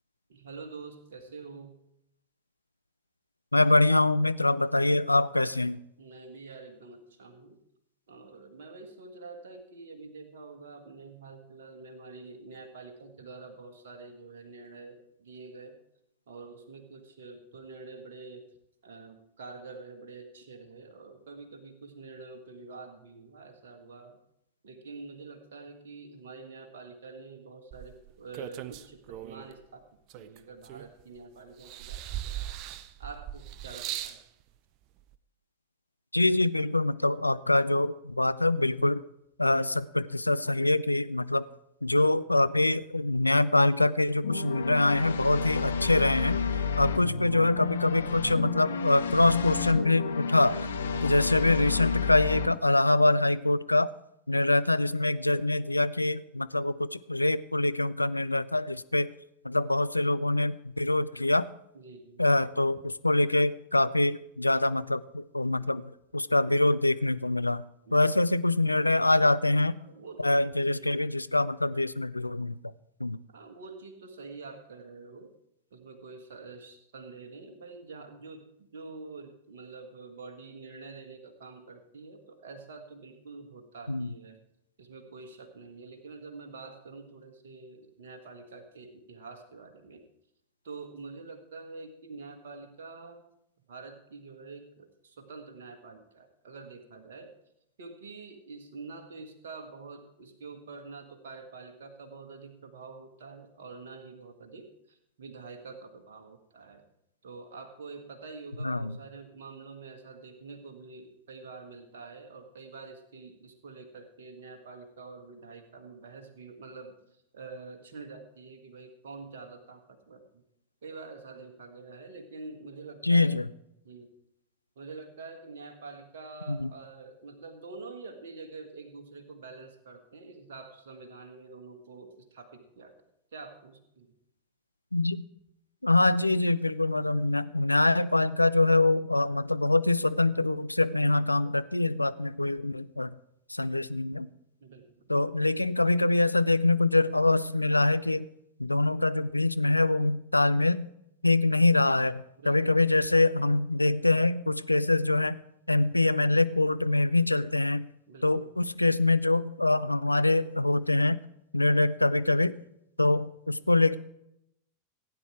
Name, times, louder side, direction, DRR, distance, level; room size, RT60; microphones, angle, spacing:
voice 1, 0.3-1.7 6.0-7.6 8.1-15.7 16.3-18.4 18.8-24.2 24.6-29.8 30.1-32.5 33.0-34.2 46.6-47.1 50.9-51.3 61.7-62.2 65.4-65.7 67.8-68.1 69.6-70.2 70.7-70.9 73.3-75.3 75.7-84.4 84.8-90.0 90.6-93.2 93.7-97.3 97.8-106.8 107.2-120.4 120.8-123.4 123.8-124.1 124.7-132.9 133.3-134.1 144.6-145.1 152.4-152.7 158.1-158.5, right 4 dB, 60° right, 4 dB, 1.6 m, -46 dB
voice 2, 3.5-5.8 36.1-39.0 39.4-41.4 41.8-46.4 46.8-50.6 51.0-53.9 54.3-59.1 59.4-61.5 62.2-65.8 66.1-67.6 67.9-69.8 70.2-72.6 73.0-73.2 83.9-84.1 108.6-108.9 123.0-123.5 126.5-126.7 134.9-135.2 135.8-143.1 143.5-144.3 145.1-148.3 148.6-150.8 151.2-155.4 155.7-157.9 158.2-161.2 161.5-162.5 163.0-164.0, left 2 dB, 85° left, 15 dB, 0.4 m, -24 dB
sound 1, 27.7-29.5 30.1-31.2 31.6-34.2 35.1-35.2, right 13 dB, 40° right, 0.5 m, -39 dB
sound 2, 44.2-52.5, left 5 dB, 65° left, 1.0 m, -31 dB
16.0 x 9.0 x 4.7 m, 0.80 s
figure-of-eight pair, 90°, 0 cm